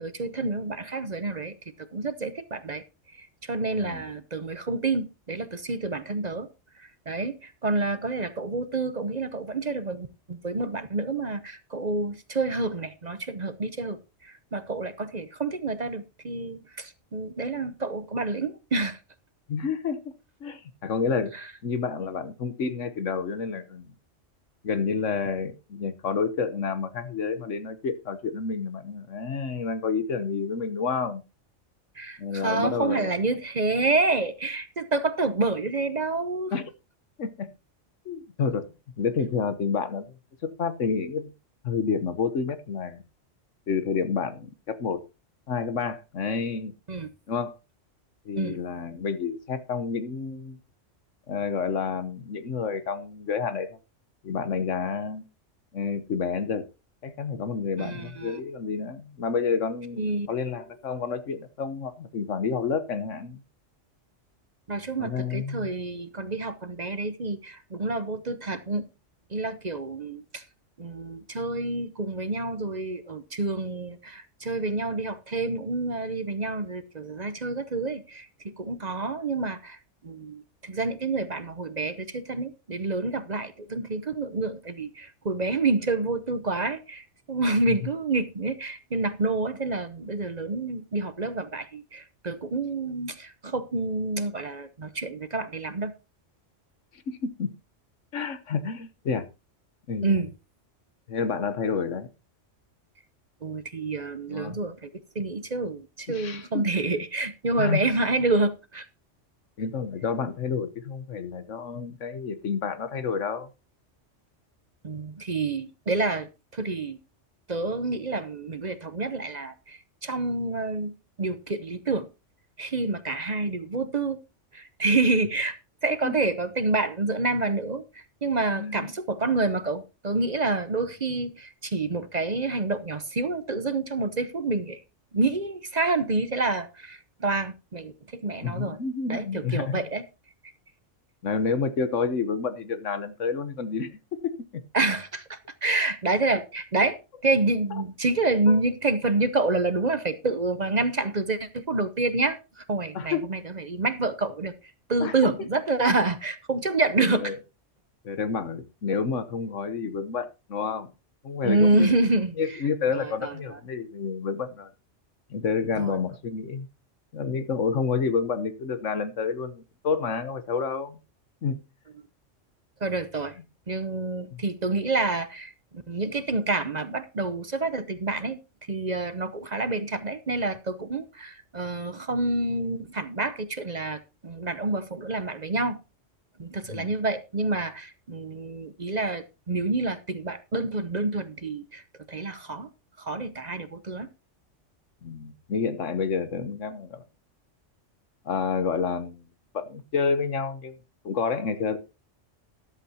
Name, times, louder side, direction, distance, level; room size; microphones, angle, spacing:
voice 1, 0.0-2.8 3.2-6.5 6.8-19.0 21.3-21.5 32.0-36.5 46.9-47.1 48.4-48.6 57.8-58.4 60.0-60.3 64.7-68.9 69.3-70.4 70.8-79.8 80.0-95.9 100.0-100.3 103.4-104.9 105.1-108.9 114.8-117.0 117.5-120.9 121.2-122.1 122.6-124.2 124.5-134.8 135.1-138.8 139.1-140.0 144.7-154.5 154.9-157.3 161.4-162.6 162.9-163.3 165.8-166.0 172.8-173.4 173.7-178.4 178.7-185.8 186.4-191.8 192.1-192.7 193.0-194.1, right 3 dB, 40° right, 0.9 m, -28 dB
voice 2, 19.5-20.1 20.4-21.3 21.6-23.9 24.6-31.2 32.2-33.1 36.5-36.7 37.2-37.5 38.0-38.7 39.0-40.0 40.4-41.3 41.6-43.0 43.7-45.0 45.5-46.7 47.3-47.6 48.2-50.6 51.3-53.8 54.2-55.2 55.7-56.6 57.0-63.4 65.0-65.7 87.7-87.8 97.1-97.5 98.1-99.3 99.9-100.2 101.1-102.1 104.3-104.6 106.1-106.7 107.6-107.8 109.6-113.5 126.0-126.2 128.5-128.9 138.4-139.8 141.2-143.9 144.2-144.6 147.7-147.8 148.5-148.6 152.9-153.3 155.0-155.1 157.2-157.3 158.0-160.9 161.2-162.0 162.4-164.7 165.3-166.7 167.1-171.0 171.4-171.6 174.3-174.4 186.7-186.9 195.0-197.0 198.2-199.2 199.5-200.8 201.0-201.8, left 5 dB, 80° left, 1.4 m, -29 dB
13.5 x 11.5 x 2.9 m
omnidirectional pair, 1.3 m